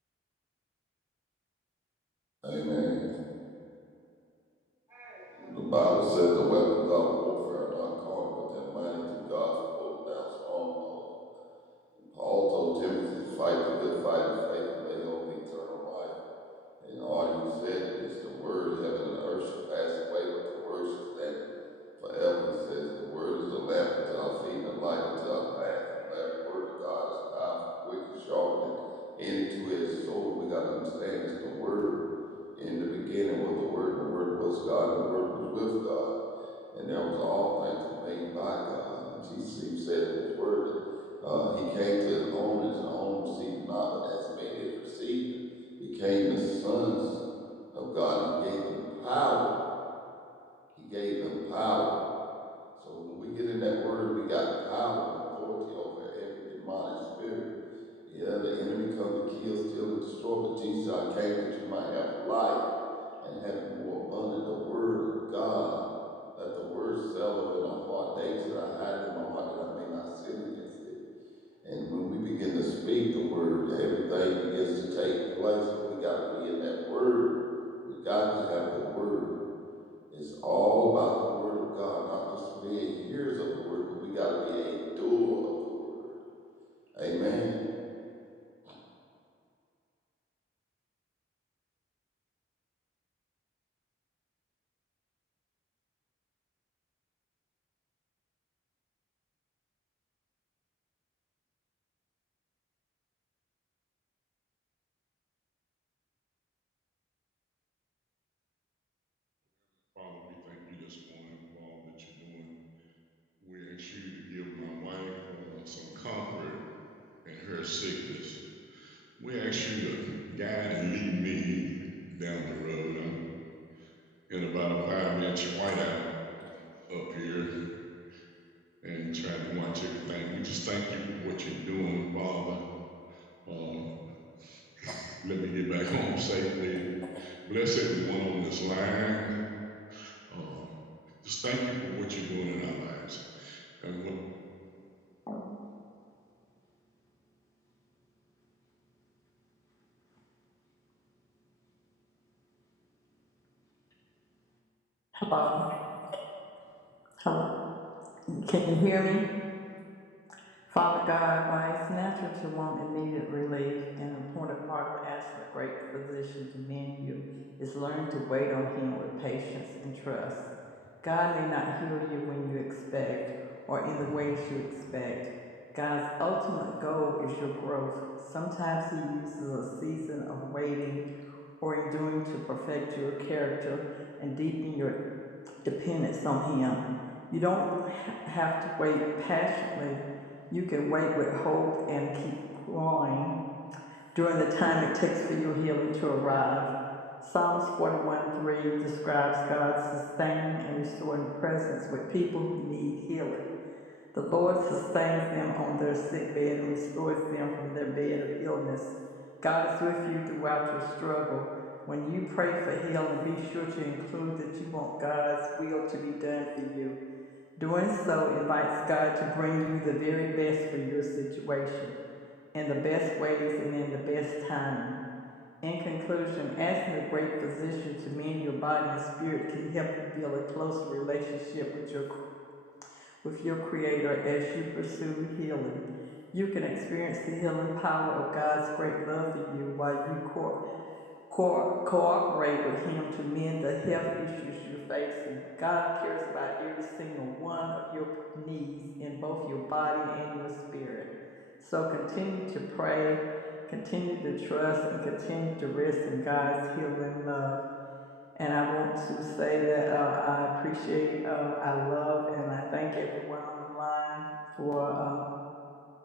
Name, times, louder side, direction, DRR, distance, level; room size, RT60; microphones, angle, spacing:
voice 1, 2.4-3.0 4.9-11.1 12.1-16.1 16.8-21.4 22.0-27.5 27.8-28.7 29.2-32.0 32.5-36.1 36.7-40.7 41.2-45.4 45.8-47.2 47.7-49.5 50.8-52.0 52.8-57.4 58.1-62.6 63.2-65.8 66.3-71.0 71.6-77.3 77.9-79.3 80.1-85.9 86.9-87.6, equal, 15° right, -5 dB, 1.4 m, -31 dB
voice 2, 110.0-112.5 113.4-116.6 117.2-118.4 118.7-123.2 123.8-123.9 124.3-126.0 126.4-127.6 128.1-128.2 128.8-132.6 133.1-136.8 137.1-139.4 139.9-140.7 141.2-144.1 174.0-174.1, right 1 dB, 55° right, 0 dB, 0.7 m, -35 dB
voice 3, 155.3-155.8 157.3-157.5 158.3-159.2 160.7-167.2 167.6-170.3 171.0-172.7 172.9-173.2 173.7-174.7 174.9-175.2 175.7-178.0 178.3-183.8 184.2-184.9 185.6-186.8 187.3-190.0 190.5-193.3 194.2-196.7 197.2-203.5 204.1-208.8 209.4-211.5 211.9-216.9 217.6-222.0 222.5-225.0 225.6-232.1 232.9-235.8 236.3-240.8 241.3-248.1 248.3-251.0 251.6-253.2 253.7-257.6 258.4-264.2 264.6-265.2, left 1 dB, 15° left, -2 dB, 0.4 m, -31 dB
7.2 x 4.0 x 4.0 m, 2.5 s
head